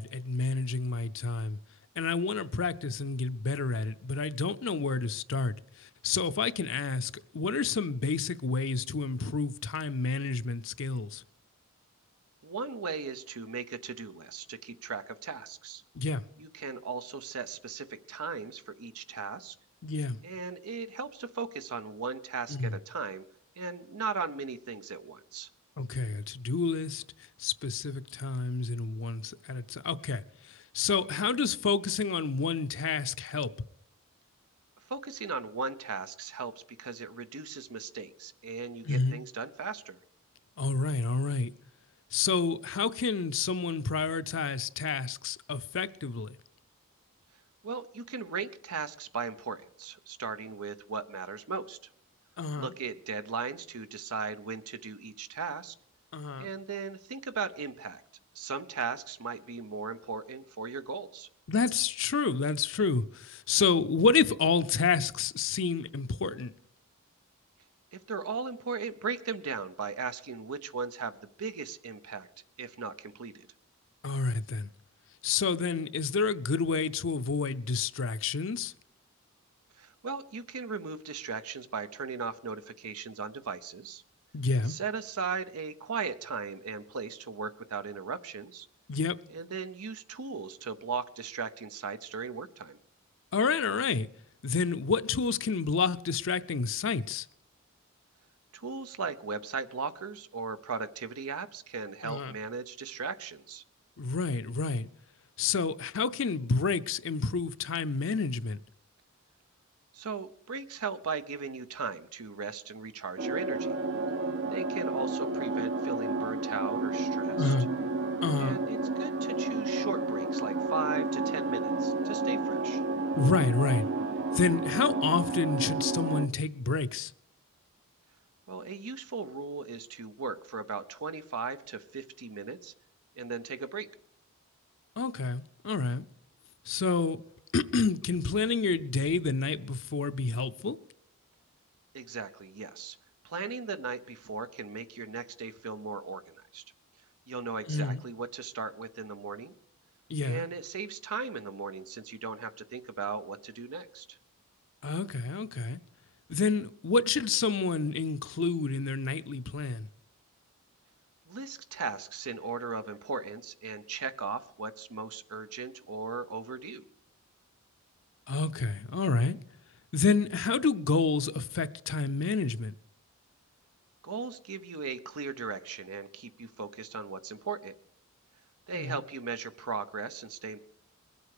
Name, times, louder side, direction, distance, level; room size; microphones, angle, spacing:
voice 1, 0.0-1.6 2.0-5.5 5.8-11.2 16.0-16.2 19.8-20.2 22.5-22.7 25.8-27.0 27.4-30.2 30.5-33.5 38.9-39.2 40.6-41.5 42.1-46.4 52.4-52.7 56.1-56.5 61.5-66.5 74.0-74.7 75.2-78.7 84.3-84.8 88.9-89.1 93.3-94.1 94.4-97.3 102.0-102.3 104.0-104.9 105.4-108.6 117.4-117.7 118.2-118.6 123.2-123.9 124.3-127.1 135.0-136.0 136.7-137.2 137.5-140.8 147.7-148.0 150.1-150.5 154.8-155.8 156.3-159.9 168.3-169.4 169.9-172.7 178.8-179.0, left 4 dB, 60° left, 0.5 m, -29 dB
voice 2, 12.4-15.8 16.4-19.5 20.2-23.2 23.6-25.5 34.9-36.5 36.8-40.0 47.6-51.8 52.6-55.7 56.4-58.0 58.3-61.3 67.9-72.3 72.6-73.5 79.8-84.0 84.6-88.7 89.3-92.8 98.5-103.6 109.9-113.8 114.5-117.5 118.3-122.8 128.5-132.7 133.2-133.9 141.9-143.0 143.2-146.6 147.3-149.5 150.2-154.2 161.3-166.8 174.0-177.8 178.7-180.6, right 5 dB, 90° right, 0.8 m, -37 dB
sound 1, 113.2-126.3, right 3 dB, 55° right, 0.6 m, -31 dB
21.5 x 8.1 x 4.9 m
head